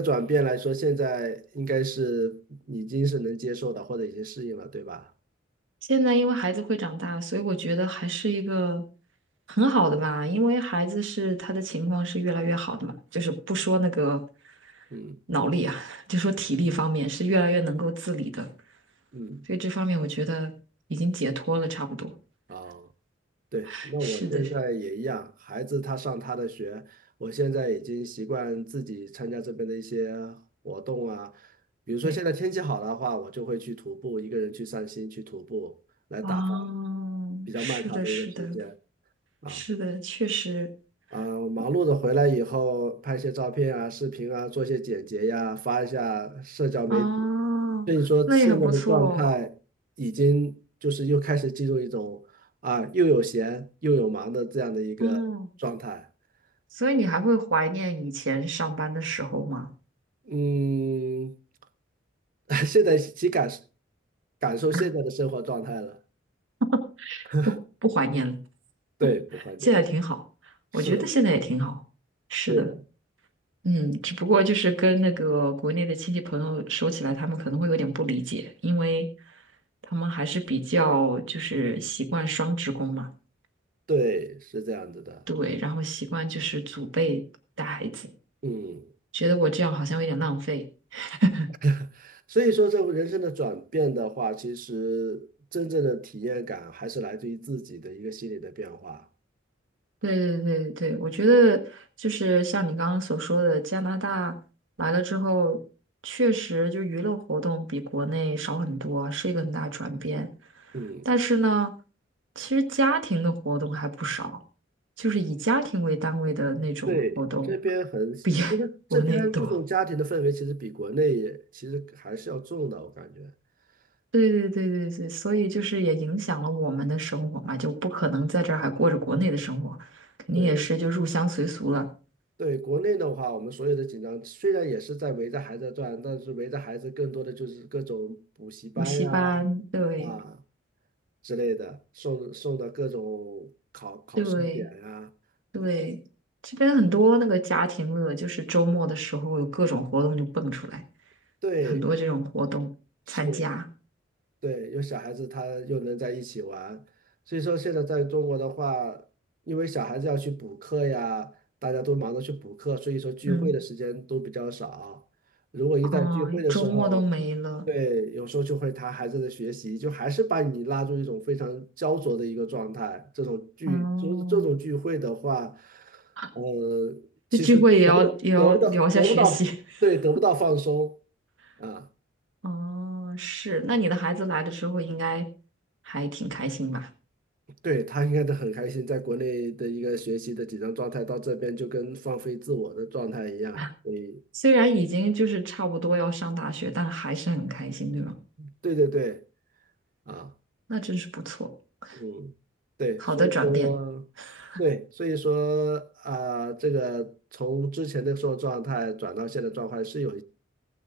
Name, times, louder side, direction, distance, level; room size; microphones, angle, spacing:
voice 1, 0.0-2.4 2.7-5.0 14.9-15.2 19.1-19.5 22.5-22.9 23.5-26.8 27.2-30.4 30.6-31.3 31.9-35.7 36.1-36.7 37.5-38.7 39.4-39.6 41.1-47.3 47.9-49.5 50.0-52.2 52.6-55.2 55.6-56.1 60.3-61.3 62.5-63.6 64.4-66.0 67.3-67.5 69.0-69.7 70.7-71.1 72.5-72.8 83.9-85.2 88.4-88.9 91.6-99.0 110.7-111.0 116.9-117.2 117.5-118.2 118.5-123.3 130.3-130.6 132.4-139.4 140.0-140.2 141.2-143.5 143.7-145.1 151.4-151.9 153.1-153.5 154.4-156.8 157.3-159.0 159.5-161.3 161.6-165.0 165.5-167.0 167.7-175.8 176.4-178.1 178.4-179.4 179.8-181.0 181.6-181.9 187.6-194.2 198.4-199.2 200.1-200.3 201.9-202.3 202.8-204.0 204.6-210.2, right 3 dB, 45° right, 0.7 m, -28 dB
voice 2, 5.9-8.8 9.5-14.2 15.3-18.5 19.5-20.5 20.9-22.1 23.7-24.5 32.0-32.1 36.2-38.6 39.5-40.7 46.9-47.9 48.3-49.2 55.0-55.5 56.7-59.7 64.7-64.8 66.7-67.5 67.8-68.4 69.6-70.2 70.7-71.8 72.3-72.7 73.6-79.1 79.9-83.1 85.3-87.2 87.6-88.1 89.1-90.6 90.9-91.5 100.0-104.3 104.8-105.6 106.0-110.3 111.0-111.7 112.3-114.4 115.0-117.5 118.2-118.5 118.9-119.5 124.1-129.9 130.3-131.9 138.8-140.1 144.2-144.6 145.5-146.0 146.4-150.8 151.6-152.7 153.1-153.6 163.3-163.5 165.9-167.6 173.7-174.5 176.2-176.3 177.3-179.5 182.4-185.2 185.9-186.9 193.5-193.7 194.3-198.2 200.7-201.5 201.8-202.0 203.0-203.7 204.2-204.6, right 2 dB, 80° right, 1.4 m, -25 dB
15.0 x 15.0 x 2.5 m
head